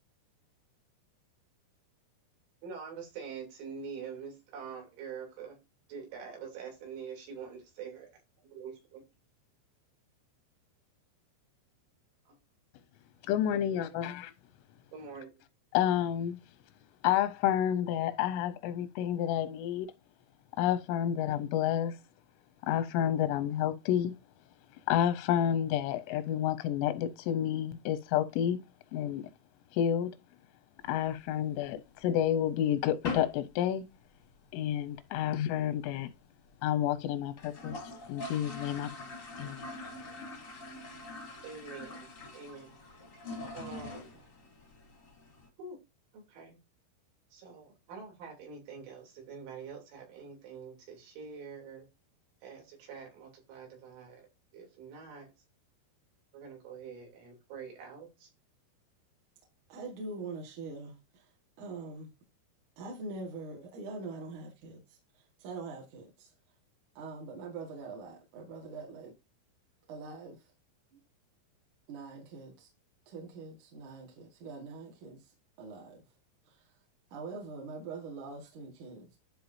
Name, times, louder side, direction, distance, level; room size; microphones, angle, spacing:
voice 1, 2.6-5.6 5.9-8.1 8.5-9.0 12.3-12.4 13.5-14.0 14.9-15.3 41.4-42.1 42.3-42.8 43.5-44.3 45.6-45.8 46.1-46.6 47.3-51.9 52.4-54.3 54.5-55.3 56.3-58.3, right 6 dB, 80° right, 5.6 m, -45 dB
voice 2, 13.3-14.3 15.7-16.4 17.0-19.9 20.6-22.0 22.7-24.1 24.9-28.6 28.9-29.3 29.7-30.1 30.9-33.8 34.5-36.1 36.6-37.8 38.1-39.7, left 10 dB, 90° left, 3.3 m, -30 dB
sound 1, 30.8-31.9 32.3-32.4 32.6-32.7 33.0-33.5 33.7-33.8 34.1-34.2 34.5-35.0 35.3-35.4 35.6-35.7 35.9-36.0 36.5-36.6 36.9-37.0 37.3-45.5, left 2 dB, 50° left, 0.9 m, -43 dB
voice 3, 59.7-61.3 61.6-62.1 62.8-66.3 67.0-69.2 69.9-70.5 70.9-71.0 71.9-72.7 73.1-75.3 75.6-76.0 76.5-76.7 77.1-79.2, right 3 dB, 55° right, 2.3 m, -43 dB
12.5 x 4.5 x 2.6 m
omnidirectional pair, 5.4 m